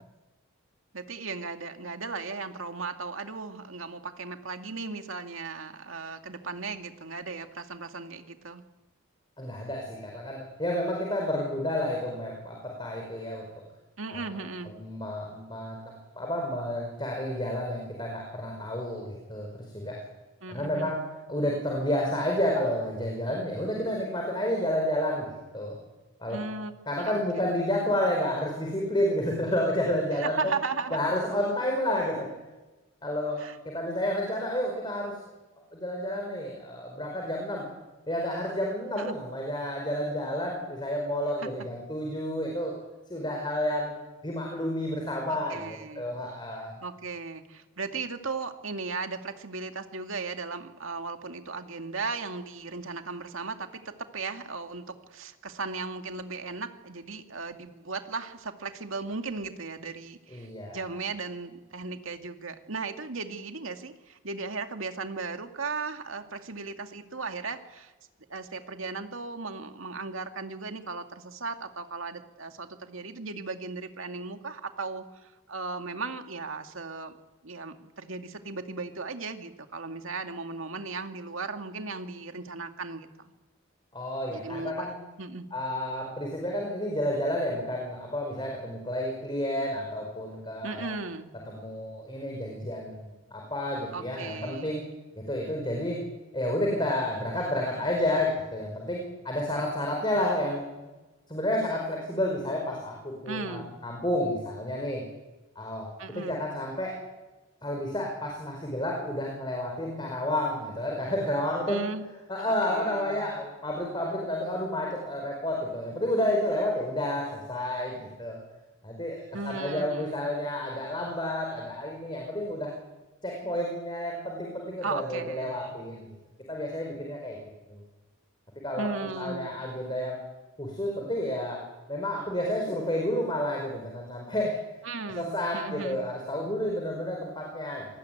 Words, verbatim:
Berarti ya nggak ada nggak ada lah ya yang trauma atau aduh nggak mau pakai map lagi nih misalnya uh, ke depannya gitu, nggak ada ya perasaan-perasaan kayak gitu? Nggak ada sih, karena kan ya memang kita berguna lah itu map peta itu ya untuk mm -mm, uh, mm -mm. ma ma apa mencari jalan yang kita nggak pernah tahu gitu. Terus juga mm karena -mm. memang udah terbiasa aja kalau jalan-jalan, ya udah kita nikmatin aja jalan-jalan gitu. Kalau mm, karena kan okay. bukan di jadwal ya, nggak harus disiplin gitu. Kalau jalan-jalan kan nggak harus on time lah gitu. Kalau kita misalnya rencana, ayo kita harus jalan-jalan nih, uh, berangkat jam enam, ya nggak harus jam enam, namanya jalan-jalan misalnya molor dari jam tujuh, itu sudah hal yang dimaklumi bersama gitu. Oke, okay. Berarti itu tuh ini ya, ada fleksibilitas juga ya dalam uh, walaupun itu agenda yang direncanakan bersama, tapi tetap ya uh, untuk kesan yang mungkin lebih enak, jadi uh, dibuatlah sefleksibel mungkin gitu ya dari iya. jamnya dan tekniknya juga. Nah itu jadi ini nggak sih? Jadi akhirnya kebiasaan baru kah uh, fleksibilitas itu akhirnya uh, setiap perjalanan tuh meng menganggarkan juga nih kalau tersesat atau kalau ada uh, suatu terjadi itu jadi bagian dari planningmu kah atau uh, memang ya se ya terjadi setiba-tiba itu aja gitu kalau misalnya ada momen-momen yang di luar mungkin yang direncanakan gitu. Oh iya, karena kan uh, prinsipnya kan ini jalan-jalan ya, bukan apa misalnya ketemu klien ataupun ke mm -mm. ketemu ini janjian apa gitu okay. ya, yang penting gitu itu jadi ya udah kita berangkat berangkat aja gitu, yang penting ada syarat-syaratnya lah yang sebenarnya sangat fleksibel. Misalnya pas aku pulang mm. kampung misalnya nih, uh, itu mm -hmm. jangan sampai kalau bisa pas masih gelap udah ngelewatin Karawang gitu kan, karena Karawang tuh mm. uh, uh, apa namanya pabrik-pabrik nanti aduh macet uh, repot gitu. Yang penting udah itu lewat ya udah selesai gitu. Nanti kesan mm. aja misalnya agak lambat, agak ini, yang penting udah checkpointnya yang penting-penting oh, udah okay. dilewatin. Kita biasanya bikinnya kayak gitu. Tapi kalau mm. misalnya agenda yang khusus penting ya memang aku biasanya survei dulu malah gitu, jangan sampai mm. sesat gitu, harus tahu dulu benar-benar tempatnya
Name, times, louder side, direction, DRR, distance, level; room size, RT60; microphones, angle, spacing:
voice 1, 0.9-8.6 14.0-14.7 20.4-21.0 26.3-26.7 27.0-27.5 30.2-31.0 33.4-33.6 38.9-39.2 41.4-41.7 45.3-46.1 46.8-67.9 68.3-77.1 77.4-83.1 84.3-84.9 85.2-85.5 90.6-91.3 93.9-95.0 103.2-103.7 106.0-106.4 111.7-112.0 112.7-113.3 119.3-120.3 124.8-125.8 128.8-129.5 134.8-136.0, right 4 dB, 75° right, 6 dB, 2.2 m, -36 dB
voice 2, 9.4-13.5 14.1-14.2 14.6-20.0 20.5-21.0 21.3-25.8 26.2-26.4 26.9-30.5 30.9-32.3 33.0-35.2 35.7-37.7 38.1-42.7 43.1-43.9 44.2-46.8 60.3-60.8 83.9-85.0 85.5-90.9 91.5-94.8 95.3-96.0 96.3-100.7 101.3-105.0 105.5-105.9 106.1-107.0 107.6-111.8 112.3-118.4 118.8-122.7 123.2-126.1 126.5-127.4 127.7-127.8 128.6-128.9 129.2-130.2 130.6-131.6 131.9-134.6 135.2-137.9, left 1 dB, 20° left, 0 dB, 4.9 m, -30 dB
27.0 x 20.0 x 9.3 m, 1.1 s
head